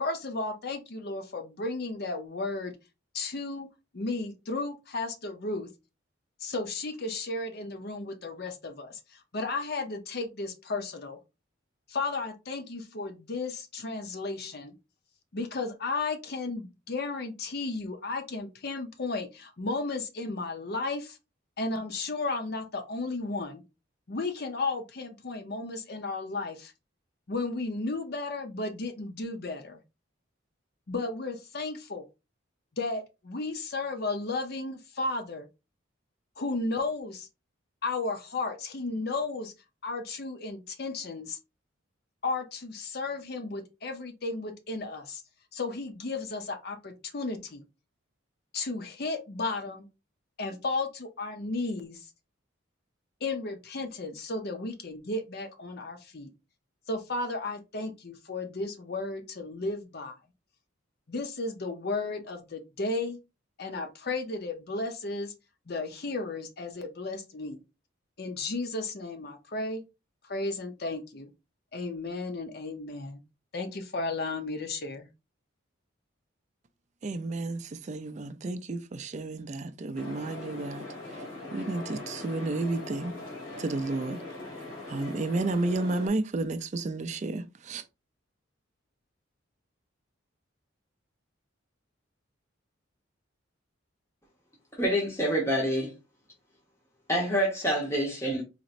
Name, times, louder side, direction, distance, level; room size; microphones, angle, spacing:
voice 1, 0.0-2.7 3.1-3.7 3.9-5.7 6.4-11.2 11.9-14.7 15.3-21.2 21.6-23.6 24.1-26.7 27.3-29.8 30.9-32.1 32.8-35.5 36.4-37.3 37.8-39.5 39.8-41.4 42.2-45.2 45.5-47.6 48.5-49.9 50.4-52.1 53.2-56.3 56.9-60.2 61.1-63.2 63.6-65.3 65.7-67.6 68.2-69.8 70.2-71.3 71.7-73.2 73.5-75.1, left 3 dB, 50° left, 0.7 m, -34 dB
voice 2, 77.0-80.9 81.5-83.1 83.6-84.2 84.9-87.8, right 2 dB, 35° right, 0.4 m, -32 dB
sound 1, 80.0-86.1, left 2 dB, 85° left, 2.0 m, -41 dB
voice 3, 94.8-95.9 97.1-98.4, equal, 15° left, 0.9 m, -27 dB
4.1 x 3.0 x 2.5 m
head